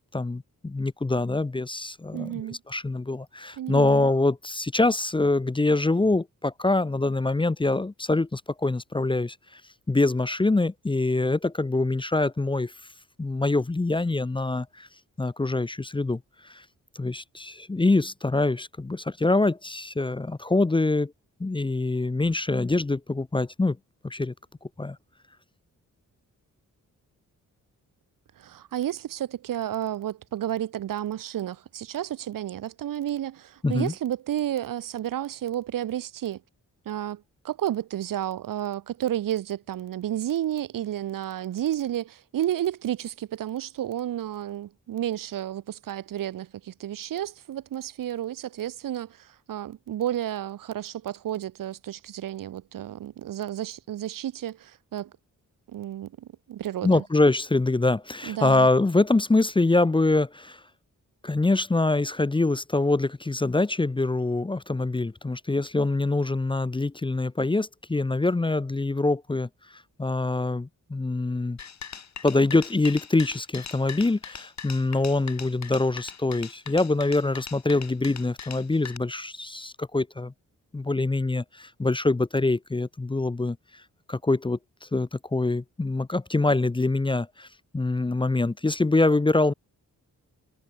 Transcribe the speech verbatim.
там никуда, да, без, а, Мгм. без машины было. Понимаю. Но вот сейчас, э, где я живу, пока на данный момент я абсолютно спокойно справляюсь без машины, и это как бы уменьшает мой ф моё влияние на на окружающую среду. То есть и стараюсь как бы сортировать, э, отходы и меньше одежды покупать, ну, вообще редко покупаю. А если все-таки вот поговорить тогда о машинах? Сейчас у тебя нет автомобиля, но Мгм. если бы ты э, собирался его приобрести, а, какой бы ты взял, а, который ездит там на бензине или на дизеле, или электрический, потому что он а, меньше выпускает вредных каких-то веществ в атмосферу и, соответственно, а, более хорошо подходит э, с точки зрения вот э, за- защ- защите э, к- м, Ну, природы. окружающей среды, да. Да. А, в этом смысле я бы, конечно, исходил из того, для каких задач я беру автомобиль, потому что если он мне нужен на длительные поездки, наверное, для Европы, а, м, подойдет и электрический автомобиль, но он будет дороже стоить. Я бы, наверное, рассмотрел гибридный автомобиль с больш с какой-то более-менее большой батарейкой. Это было бы какой-то вот, э, такой, м, оптимальный для меня, м, момент. Если бы я выбирал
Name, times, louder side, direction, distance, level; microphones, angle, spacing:
voice 1, 0.1-9.6 9.9-12.7 13.2-14.9 15.2-16.6 17.0-21.1 21.4-23.8 24.0-24.3 24.8-25.0 33.6-33.9 56.8-60.6 61.2-69.5 70.0-71.6 72.2-80.3 80.7-83.6 84.1-87.5 87.7-89.5, left 2 dB, 15° left, 0.7 m, -24 dB
voice 2, 2.1-2.6 3.6-4.1 28.4-36.4 36.9-55.1 55.7-57.0 58.2-58.7, right 11 dB, 75° right, 0.9 m, -31 dB
sound 1, 71.6-79.0, left 7 dB, 55° left, 2.3 m, -40 dB
cardioid pair, 70°, 33 cm